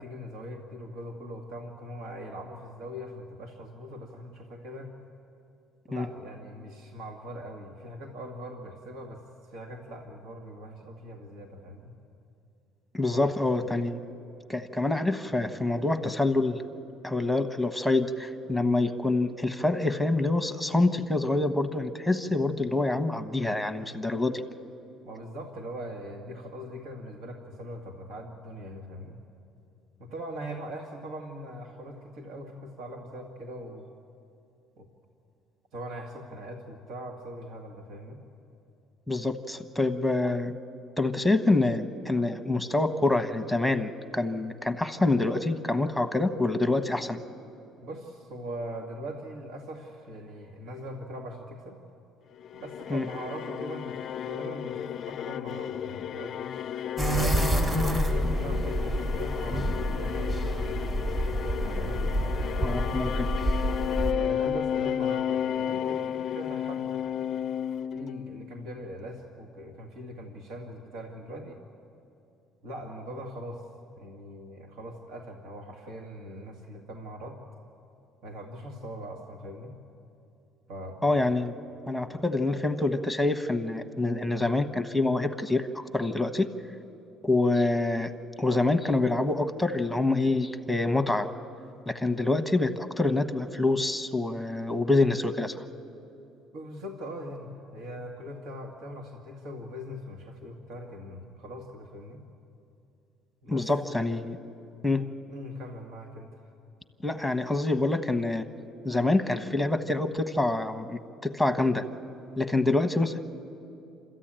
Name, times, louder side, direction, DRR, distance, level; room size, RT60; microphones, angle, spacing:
voice 1, 0.0-4.9 5.9-9.2 9.5-11.9 13.1-13.3 25.0-29.2 30.0-33.9 34.8-34.9 35.7-38.2 47.8-51.8 52.5-56.6 57.1-63.0 64.2-67.3 67.9-71.6 72.6-73.6 74.0-77.4 78.2-79.7 80.7-81.0 96.5-102.2 103.4-103.8 105.3-106.5, equal, 75° right, 1 dB, 2.1 m, -41 dB
voice 2, 12.9-14.0 14.5-16.6 17.0-24.4 39.1-40.5 41.0-47.2 52.9-53.0 62.6-63.3 81.0-81.5 81.9-86.5 87.2-88.1 88.4-91.3 91.9-95.6 103.5-104.4 104.8-105.1 107.0-108.4 108.8-111.8 112.4-113.2, left 2 dB, ahead, 9 dB, 1.2 m, -26 dB
sound 1, 52.4-68.8, left 9 dB, 50° left, 0.5 m, -33 dB
sound 2, 57.0-64.1, equal, 25° right, 3.4 m, -28 dB
27.5 x 14.0 x 9.0 m, 2.7 s
cardioid pair, 115°, 0 cm